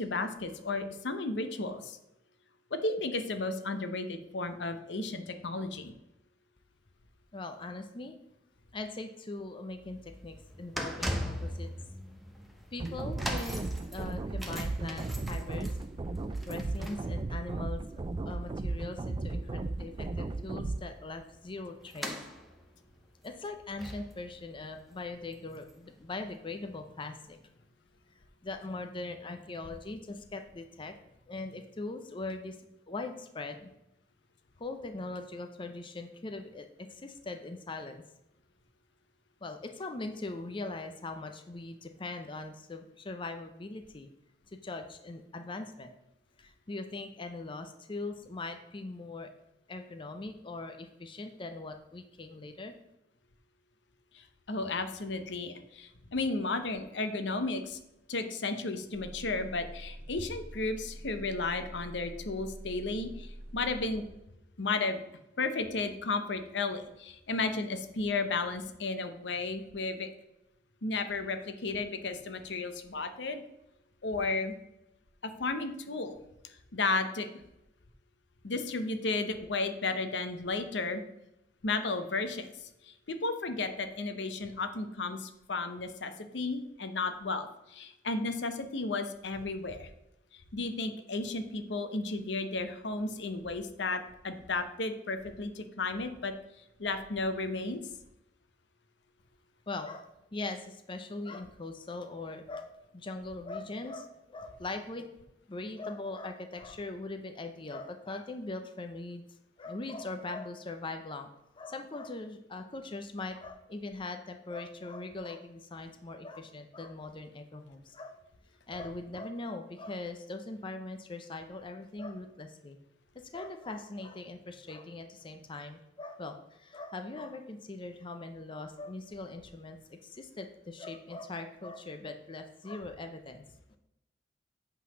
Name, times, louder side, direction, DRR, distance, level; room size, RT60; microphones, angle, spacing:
voice 1, 0.0-2.0 2.7-5.9 54.1-57.8 58.1-64.0 64.6-65.0 65.4-70.1 70.8-73.4 74.0-74.5 75.2-76.2 76.7-77.3 78.4-81.0 81.6-89.9 90.3-96.3 96.8-97.9, left 3 dB, 75° left, 9 dB, 0.8 m, -33 dB
voice 2, 7.3-8.2 8.7-11.7 12.7-15.8 16.5-17.8 18.3-22.2 23.2-27.5 28.1-30.9 31.3-32.6 32.9-33.7 34.6-38.0 39.4-44.1 44.6-45.9 46.4-49.3 49.7-52.7 99.7-100.1 100.3-105.1 105.5-109.2 109.6-111.3 111.6-118.1 118.7-122.8 123.1-133.4 133.7-133.8, left 2 dB, 30° left, 6 dB, 0.6 m, -41 dB
sound 1, 9.7-26.0 26.3-26.5 27.3-27.4, equal, ahead, 0.9 m, -42 dB
sound 2, 12.8-20.8, right 2 dB, 25° right, 0.3 m, -35 dB
sound 3, 58.9-64.1, right 1 dB, 55° right, 0.8 m, -46 dB
8.4 x 3.9 x 6.2 m, 0.87 s
head